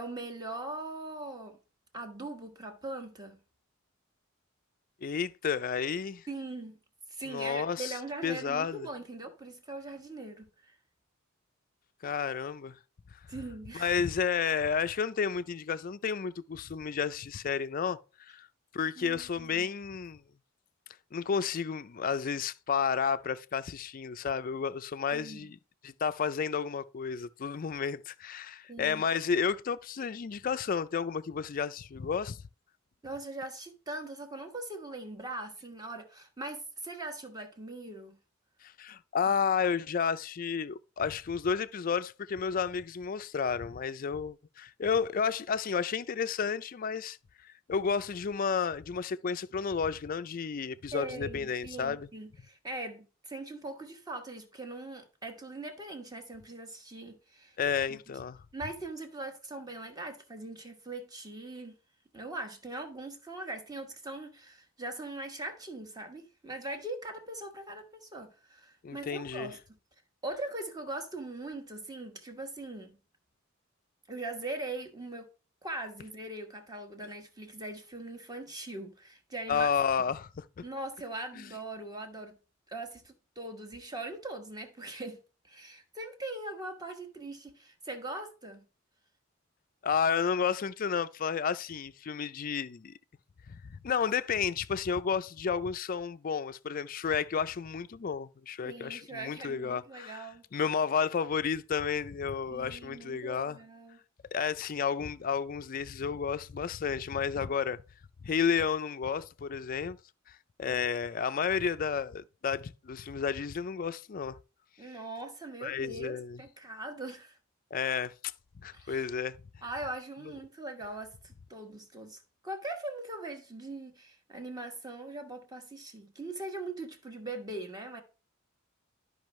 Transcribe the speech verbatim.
é o melhor adubo pra planta. Eita, aí. Sim, sim, é, ele é Nossa, um jardineiro muito pesado. bom, entendeu? Por isso que é o jardineiro. Caramba. Sim. Mas é, acho que eu não tenho muita indicação, não tenho muito costume de assistir série, não, porque eu sou bem. Não consigo, às vezes, parar pra ficar assistindo, sabe? Eu, eu sou mais Sim, de estar fazendo alguma coisa a todo momento. É, sim. mas eu que tô precisando de indicação. Tem alguma que você já assistiu e gosta? Nossa, eu já assisti tanto, só que eu não consigo lembrar, assim, na hora. Mas você já assistiu Black Mirror? Ah, eu já assisti, acho que uns dois episódios porque meus amigos me mostraram, mas eu, eu, eu achei, assim, eu achei interessante, mas eu gosto de uma, de uma sequência cronológica, não de episódios Sei, independentes, sim, sabe? sim. É, sente um pouco de falta disso, porque não é tudo independente, né? Você não precisa assistir. É, então. Mas tem uns episódios que são bem legais, que fazem a gente refletir. Eu acho, tem alguns que são legais, tem outros que são, já são mais chatinhos, sabe? Mas vai de cada pessoa pra cada pessoa. Mas eu Entendi. gosto. Outra coisa que eu gosto muito, assim, que tipo assim, eu já zerei o meu. Quase zerei o catálogo da Netflix é de filme infantil, de animação. Ah, Nossa, eu adoro, eu adoro. Eu assisto todos e choro em todos, né? Porque sempre tem alguma parte triste. Você gosta? ah, eu não gosto muito não, pra falar- assim, filme de... Não, depende, tipo assim, eu gosto de alguns que são bons, por exemplo, Shrek eu acho muito bom, Shrek eu Sim, acho Shrek muito é muito legal. legal. Meu malvado favorito também eu acho Sim, muito muito legal. legal. É, assim, algum, alguns desses eu gosto bastante, mas agora, Rei Leão eu não gosto, por exemplo. É, a maioria da, da- dos filmes da Disney eu não gosto, não. Nossa, meu Mas Deus, que é, pecado. é, pois é. Ah, eu acho muito legal, eu assisto todos, todos. Qualquer filme que eu vejo de animação, eu já boto pra assistir. Que não seja muito tipo de bebê, né? Mas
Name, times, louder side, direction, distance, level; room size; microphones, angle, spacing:
voice 1, 0.0-1.6 1.9-3.4 6.3-6.8 7.1-10.7 13.3-14.0 19.0-19.7 25.1-25.5 28.7-29.0 33.0-38.2 50.9-57.6 57.9-58.2 58.5-61.7 62.1-69.6 70.2-73.0 74.1-75.3 75.6-79.7 80.0-80.1 80.6-82.4 82.7-88.6 98.6-100.4 102.5-104.0 110.6-110.9 114.8-117.4 118.7-119.1 119.6-128.0, right 2 dB, 20° right, 1.2 m, -41 dB
voice 2, 5.0-6.2 7.3-7.9 8.2-8.9 12.0-12.8 13.7-18.5 18.7-20.2 21.1-25.6 25.8-32.4 38.6-47.2 47.4-52.1 57.6-58.4 68.8-69.5 79.5-80.6 81.3-81.5 89.8-92.9 93.5-103.6 104.3-107.8 108.2-110.0 110.6-114.4 115.6-116.4 117.7-118.1 118.6-119.4, left 6 dB, 40° left, 0.4 m, -31 dB
12.0 x 5.3 x 3.2 m
head